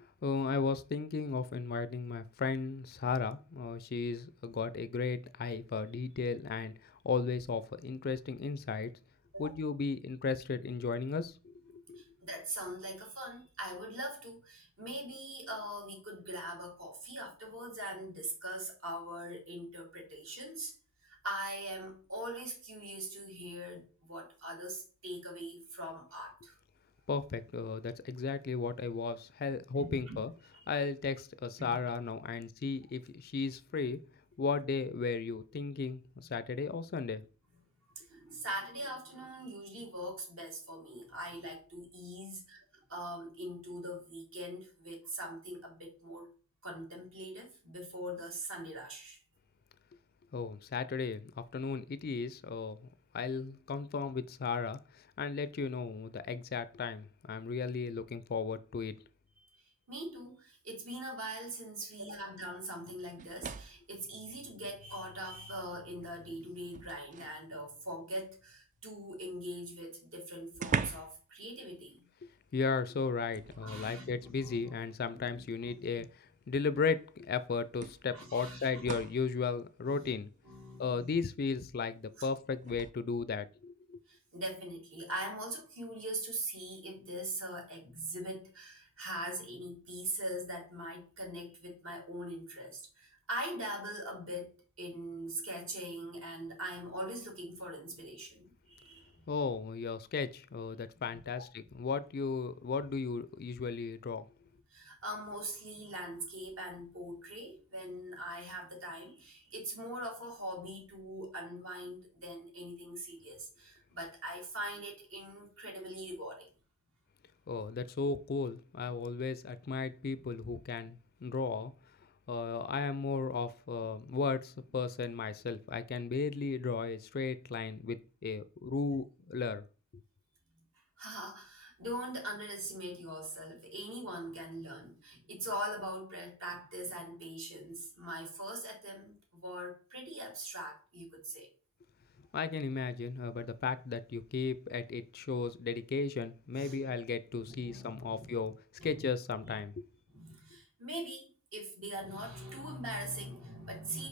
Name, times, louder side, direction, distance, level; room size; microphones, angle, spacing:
voice 1, 0.0-8.9 9.4-12.0 27.1-30.3 30.7-34.0 34.4-37.2 50.3-52.9 53.1-59.0 72.5-80.3 80.8-84.0 99.3-104.3 117.5-121.7 122.3-129.6 142.3-148.5 148.8-149.8, left 5 dB, 45° left, 0.4 m, -35 dB
voice 2, 12.0-20.7 21.0-26.6 29.8-30.2 31.6-31.8 38.0-46.3 46.6-49.2 59.9-72.1 73.6-74.8 75.1-75.7 78.1-78.8 79.8-80.1 80.4-81.2 82.2-82.3 84.1-99.2 101.3-101.5 104.7-116.5 131.0-141.5 146.5-146.9 147.4-148.3 148.8-149.0 149.4-149.6 150.1-154.1, right 1 dB, 65° right, 2.4 m, -42 dB
sound 1, 63.2-63.9 65.3-65.4 65.9-67.5 69.5-69.6 69.9-70.0 70.5-71.3 71.5-71.8 73.3-74.0 75.2-75.3 76.8-76.9 77.8-79.3 82.6-82.9, right 6 dB, 35° right, 0.3 m, -40 dB
5.2 x 5.0 x 4.1 m
head